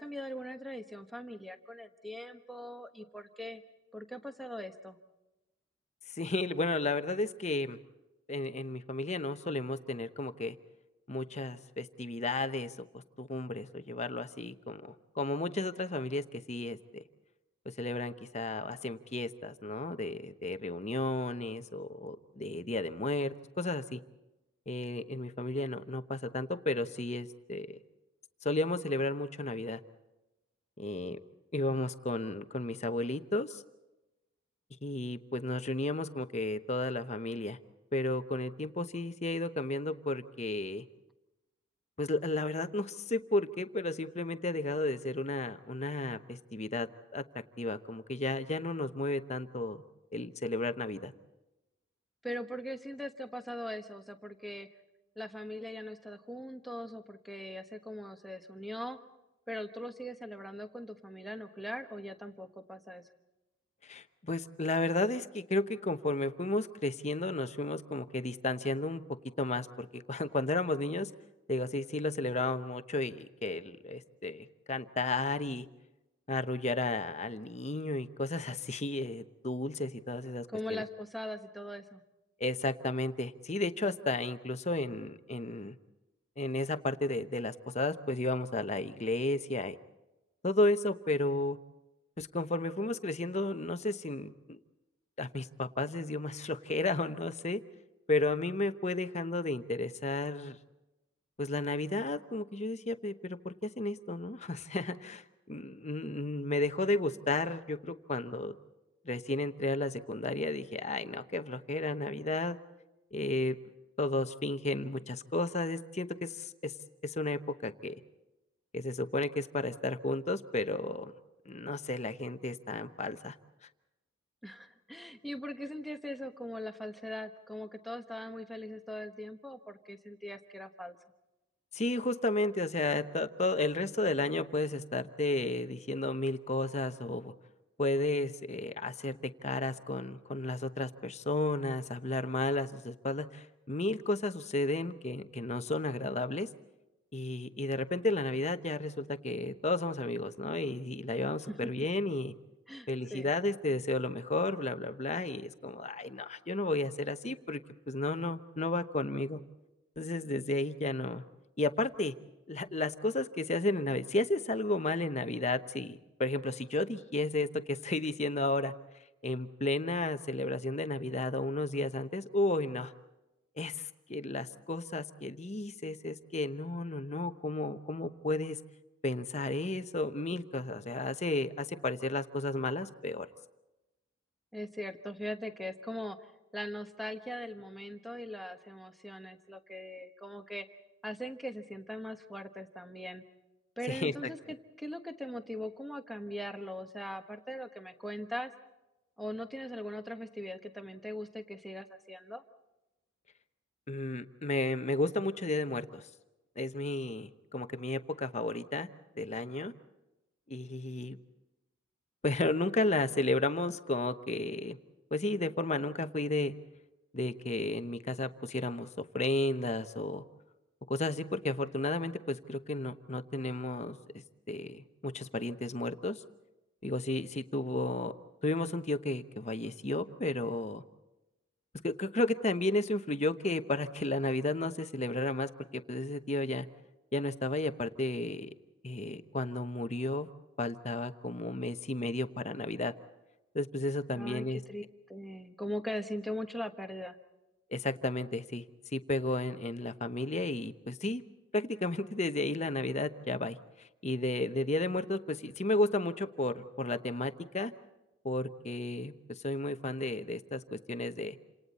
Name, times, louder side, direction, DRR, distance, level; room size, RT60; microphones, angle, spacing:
voice 1, 0.0-3.6 3.9-5.0 52.2-54.7 55.2-59.0 59.5-63.0 80.5-82.0 124.4-131.0 152.7-153.3 184.5-186.3 186.5-190.7 191.0-193.2 193.8-198.5 199.2-202.4 244.1-247.2, equal, ahead, 6 dB, 1.2 m, -41 dB
voice 2, 6.2-7.8 8.3-10.6 11.1-14.8 15.1-17.0 17.8-24.0 24.7-27.8 28.4-29.8 30.8-31.2 31.5-33.6 34.8-37.6 37.9-40.8 42.0-47.2 47.6-49.8 50.1-51.1 63.8-69.0 69.4-71.1 71.5-75.7 76.3-80.8 82.4-85.7 86.4-89.7 90.4-91.6 92.2-94.6 95.2-97.6 98.1-100.6 101.4-108.5 109.0-112.6 113.1-113.6 114.0-116.7 117.0-117.9 118.7-121.1 121.5-123.3 131.7-137.3 137.8-146.5 147.1-152.3 152.9-159.4 160.0-161.2 161.6-162.1 162.5-168.7 169.2-172.9 173.6-178.6 179.0-183.3 193.9-194.1 203.9-206.0 206.6-208.9 209.1-209.7 210.5-211.2 212.2-214.8 215.1-216.5 217.1-220.2 220.9-226.2 226.8-228.1 228.4-230.8 231.8-236.7 237.1-238.5 238.8-240.3 240.6-242.9 243.5-244.6 247.7-248.6 248.9-251.2 251.5-257.7 258.2-261.4, left 2 dB, 35° left, 10 dB, 0.9 m, -33 dB
28.5 x 27.0 x 4.2 m, 0.99 s
head